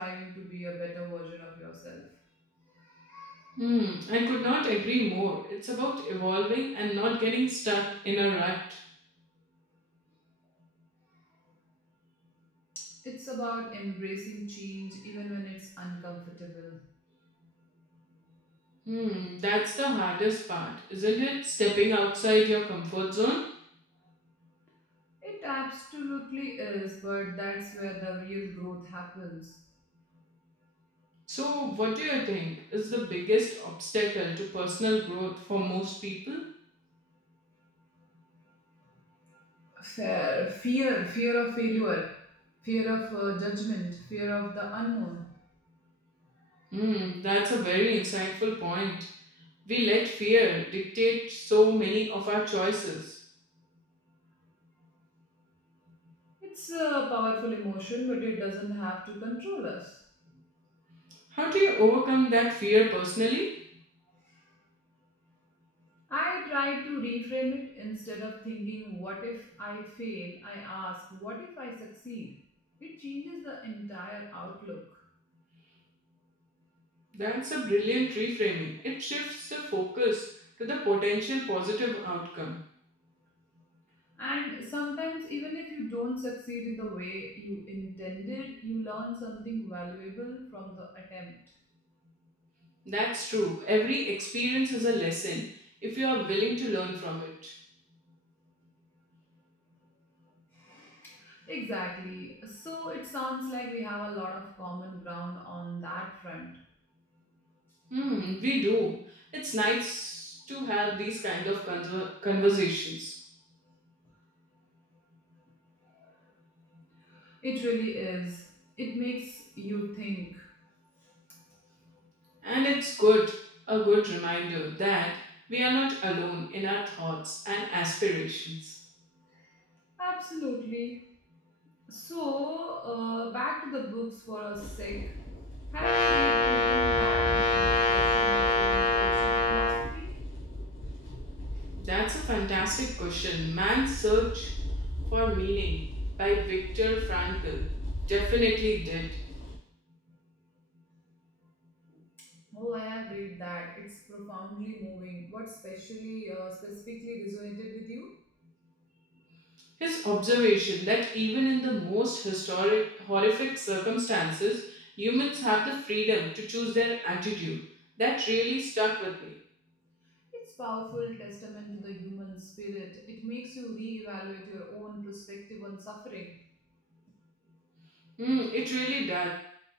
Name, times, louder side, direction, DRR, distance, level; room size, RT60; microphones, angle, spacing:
voice 1, 0.0-2.0 2.9-3.6 12.7-16.9 25.2-29.6 39.3-39.4 39.7-42.1 42.6-45.4 56.4-60.0 66.1-72.4 72.8-75.0 84.2-91.4 100.6-106.6 117.1-118.4 118.8-120.4 121.9-122.0 130.0-131.0 131.9-135.0 135.7-140.1 152.5-158.1 170.6-176.3, left 1 dB, 10° left, -6 dB, 1.1 m, -36 dB
voice 2, 3.5-8.8 18.9-23.5 31.3-36.5 46.7-49.1 49.7-53.2 61.3-63.6 77.1-80.3 80.6-82.6 92.9-95.4 95.8-97.5 107.9-109.0 109.3-113.1 122.4-123.4 123.7-125.1 125.5-128.7 141.8-144.5 145.1-145.8 146.1-147.6 148.1-149.1 159.8-167.6 168.0-169.3 178.2-179.3, equal, 35° right, -3 dB, 0.9 m, -28 dB
sound 1, 134.5-149.6, equal, 60° left, 1.0 m, -36 dB
Brass instrument, 135.8-139.9, left 2 dB, 40° left, 0.6 m, -25 dB
3.7 x 2.9 x 4.2 m, 0.62 s
head